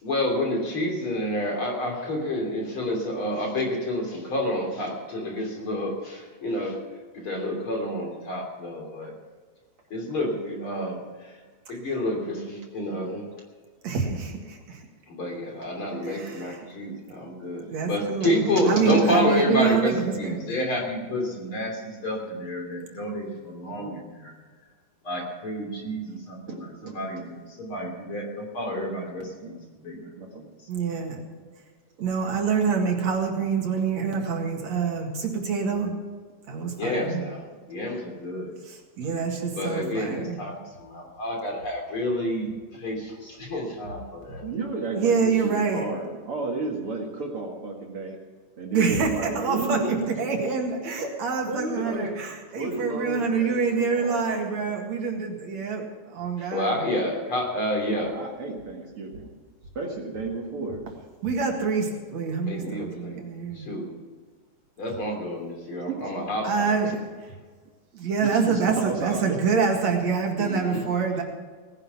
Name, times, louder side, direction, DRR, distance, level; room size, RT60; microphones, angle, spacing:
voice 1, 0.0-6.8 7.1-9.1 9.9-11.4 11.7-13.3 15.1-24.3 25.0-30.1 30.4-30.5 36.8-37.4 37.7-38.6 39.6-42.5 42.8-44.4 56.4-58.1 62.5-63.2 63.5-63.9 64.8-66.7 70.4-70.8, left 1 dB, 45° left, 1 dB, 3.8 m, -29 dB
voice 2, 13.8-14.9 16.0-16.6 17.7-20.5 30.7-31.2 32.0-36.0 36.5-37.3 38.6-40.4 45.0-45.9 48.7-56.9 61.2-63.7 66.4-67.0 67.9-71.2, right 5 dB, 65° right, 2 dB, 3.1 m, -26 dB
voice 3, 18.2-19.4 20.5-20.6 23.6-24.0 26.5-27.3 29.3-29.5 30.2-30.5 37.9-38.0 43.3-43.4 44.4-48.2 48.6-50.0 51.4-52.2 52.5-54.7 57.9-59.3 59.8-60.9 65.9-66.3 66.9-67.0 68.2-69.7, right 3 dB, 50° right, 1 dB, 2.5 m, -33 dB
18.0 x 10.5 x 5.9 m, 1.5 s
omnidirectional pair, 3.4 m